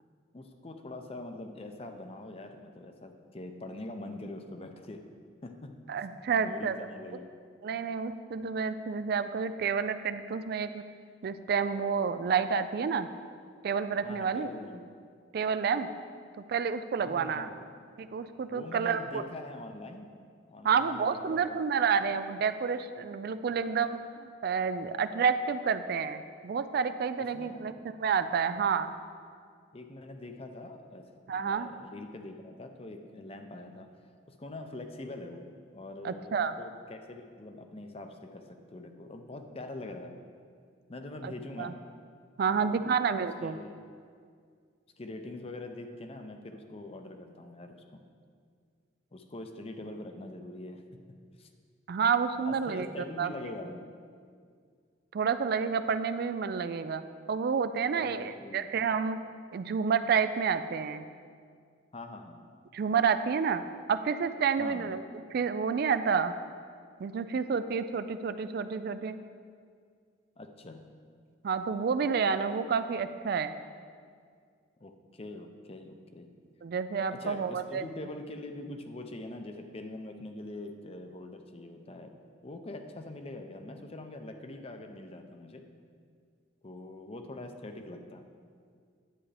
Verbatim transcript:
उसको थोड़ा सा मतलब ऐसा बनाओ यार, मतलब ऐसा कि पढ़ने का मन करे उस पर बैठ के। अच्छा अच्छा। नीचा नहीं उस, लगे। नहीं नहीं, उस पे तो वैसे जैसे आपका जो टेबल है पेन, तो उसमें एक स्टैम्प वो लाइट आती है ना, टेबल पे हाँ रखने हाँ, वाली, टेबल लैंप। टेबल लैम्प, तो पहले उसको हाँ लगवाना। हाँ, ठीक है, उसको तो वो मैंने कलरफुल। देखा है ऑनलाइन। हाँ ऑनलाइन वो मैंने बहुत देखा सुंदर था। सुंदर आ रहे हैं, वो डेकोरेशन बिल्कुल एकदम अट्रैक्टिव करते हैं, बहुत सारे कई तरह की उसमें कलेक्शन में आता है। हाँ एक मैंने देखा था, ऐसे हाँ हाँ। मैं रील पे देख रहा था तो एक लैंप आया था। उसको ना फ्लेक्सिबल है वो, और अच्छा उसको कैसे भी मतलब अपने हिसाब से कर सकते हो डेकोर, और बहुत प्यारा लग रहा है वो। मैं तुम्हें अच्छा। भेजूंगा। हाँ हाँ, और दिखाना मेरे उसके को। उसकी रेटिंग्स वगैरह देख के ना मैं फिर उसको ऑर्डर करता हूँ यार उसको। उसको स्टडी टेबल पे रखना जरूरी है। हाँ वो सुंदर असली लगेगा एस्थेटिक भी काफी। लगेगा वो। थोड़ा सा लगेगा, पढ़ने में भी मन लगेगा। और वो होते हैं ना, वही ये वही वही। जैसे हम झूमर टाइप में आते हैं, हाँ हाँ हाँ झूमर आती है ना। अब फिश स्टैंड भी हाँ। ल- फिर वो नहीं आता, जिसमें फिश होती है छोटी छोटी छोटी छोटी। अच्छा। हाँ तो वो भी ले आना, वो काफी अच्छा है। Okay okay okay. तो जैसे आपका अच्छा, होगा तो। स्टडी टेबल के लिए भी कुछ वो चाहिए ना, जैसे पेन वेन रखने के लिए एक होल्डर चाहिए होता है। वो कोई अच्छा सा मिलेगा क्या? मैं सोच रहा हूँ यार लकड़ी का अगर मिल जाता मुझे तो वो थोड़ा एस्थेटिक लगता।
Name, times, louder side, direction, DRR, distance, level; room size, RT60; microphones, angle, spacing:
voice 1, 0.3-5.1 5.4-5.8 6.3-7.3 14.0-14.9 17.0-17.7 18.5-20.1 20.5-21.6 22.0-22.2 23.5-23.7 27.3-27.9 28.7-29.0 29.7-33.9 34.3-40.1 40.9-41.8 42.5-42.9 43.2-43.8 45.0-48.1 49.1-51.0 51.4-51.5 52.4-53.8 57.9-58.7 61.9-62.6 64.6-65.1 70.4-70.9 74.8-76.3 77.1-85.7 86.6-88.3, left 2 dB, 30° left, 6 dB, 0.6 m, -44 dB
voice 2, 5.9-6.7 7.6-10.8 11.2-13.1 13.6-14.5 15.3-15.9 16.5-17.5 18.0-19.2 20.6-28.9 31.3-31.7 36.0-36.5 41.2-41.3 41.6-41.7 42.4-43.6 51.9-53.3 55.1-57.0 57.3-59.2 59.5-61.0 62.7-63.6 63.9-65.0 65.3-66.4 67.0-69.2 71.4-73.5 76.6-77.9, right 6 dB, 55° right, 11 dB, 0.3 m, -29 dB
10.0 x 8.5 x 3.3 m, 2.1 s
head